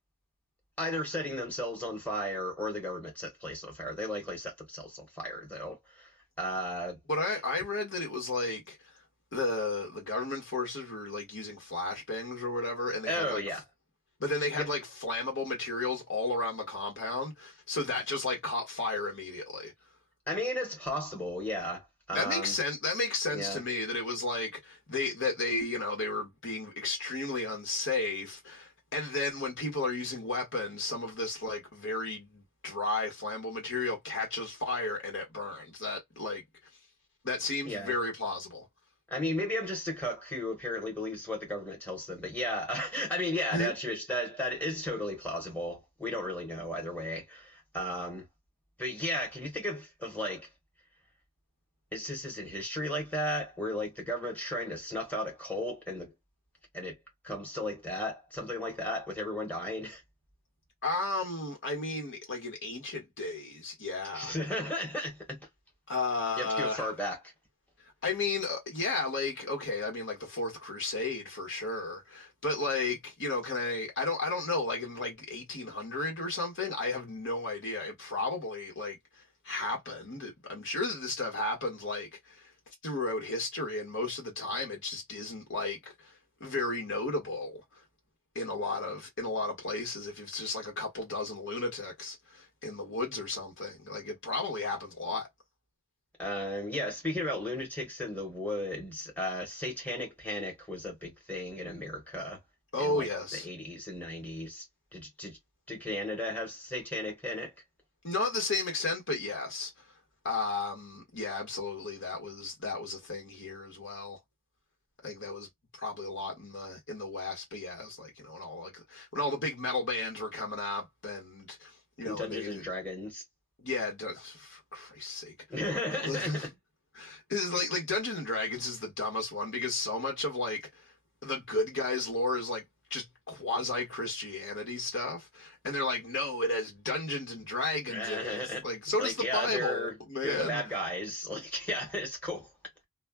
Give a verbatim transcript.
either setting themselves on fire or the government set the place on fire. They likely set themselves on fire, though. Uh, but I, I read that it was like the the government forces were like using flashbangs or whatever, and they oh had, like, yeah. But then they had like flammable materials all around the compound, so that just like caught fire immediately. I mean, it's possible, yeah. That um, makes sense. That makes sense yeah. to me. That it was like they that they you know they were being extremely unsafe, and then when people are using weapons, some of this like very dry flammable material catches fire and it burns. That like that seems yeah. very plausible. I mean, maybe I'm just a cuck who apparently believes what the government tells them, but yeah, I mean, yeah, that's that that is totally plausible. We don't really know either way. Um, but yeah, can you think of of like instances in history like that where like the government's trying to snuff out a cult and the and it comes to like that, something like that with everyone dying? Um, I mean, like in ancient days, yeah. uh, you have to go far back. I mean, yeah, like, okay, I mean, like the Fourth Crusade for sure, but like, you know, can I, I don't, I don't know, like in like eighteen hundred or something, I have no idea. It probably like happened. I'm sure that this stuff happens like throughout history, and most of the time it just isn't like very notable in a lot of, in a lot of places. If it's just like a couple dozen lunatics in the woods or something, like it probably happens a lot. Um, yeah, speaking about lunatics in the woods, uh, satanic panic was a big thing in America. Oh, in, like, yes. The eighties and nineties. Did, did, did Canada have satanic panic? Not the same extent, but yes. Um, yeah, absolutely. That was that was a thing here as well. I think that was probably a lot in the in the West, but yeah, it was like, you know, when all like when all the big metal bands were coming up, and you know, Dungeons and Dragons. Yeah, for Christ's sake. It's like like Dungeons and Dragons is the dumbest one because so much of like the good guys lore is like just quasi Christianity stuff, and they're like, no, it has Dungeons and Dragons in it. Like, so like, does the yeah, Bible. Man. They're the bad guys. Like, yeah, it's cool.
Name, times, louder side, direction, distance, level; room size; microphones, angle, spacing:
voice 1, 0.8-6.1 6.4-7.0 7.3-7.4 13.0-13.6 14.6-14.7 20.3-22.5 23.3-23.6 37.6-37.9 39.1-48.3 48.8-50.5 51.9-56.1 56.7-57.0 57.2-60.0 64.1-65.5 66.4-67.2 96.2-102.4 102.8-104.6 104.9-105.4 105.7-107.5 122.0-123.2 125.5-126.5 137.9-138.7 139.0-140.0 140.2-142.5, left 1 dB, 5° left, 1.3 m, -35 dB
voice 2, 7.1-8.8 9.3-13.4 14.2-19.7 22.1-36.4 37.2-38.7 43.5-43.7 60.8-64.3 65.9-66.9 68.0-82.5 82.8-86.1 86.4-87.6 88.3-95.3 102.7-103.5 108.0-109.7 110.2-114.2 115.0-115.5 115.8-122.6 123.6-125.3 125.9-126.5 126.9-130.9 131.2-132.6 132.9-140.6, left 3 dB, 60° left, 1.6 m, -33 dB
3.1 x 2.4 x 2.2 m
head